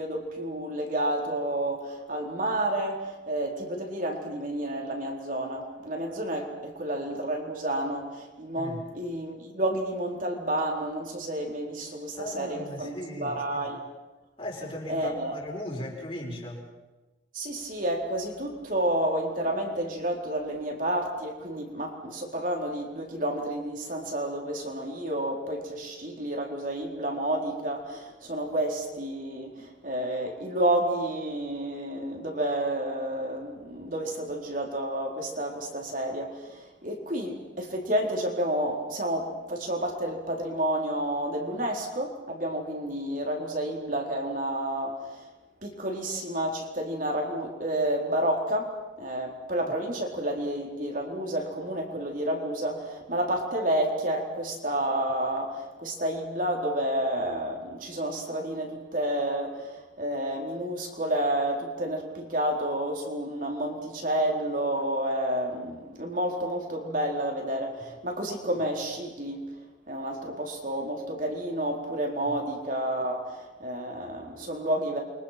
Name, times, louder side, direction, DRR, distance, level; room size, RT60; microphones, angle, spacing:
voice 1, 0.0-13.8 14.9-15.4 17.3-45.1 45.6-69.4 69.9-75.0, right 1 dB, 45° right, 1 dB, 4.2 m, -30 dB
voice 2, 12.2-13.6 14.4-16.6, left 1 dB, 30° left, -2 dB, 5.5 m, -37 dB
29.0 x 24.5 x 6.0 m, 1.1 s
head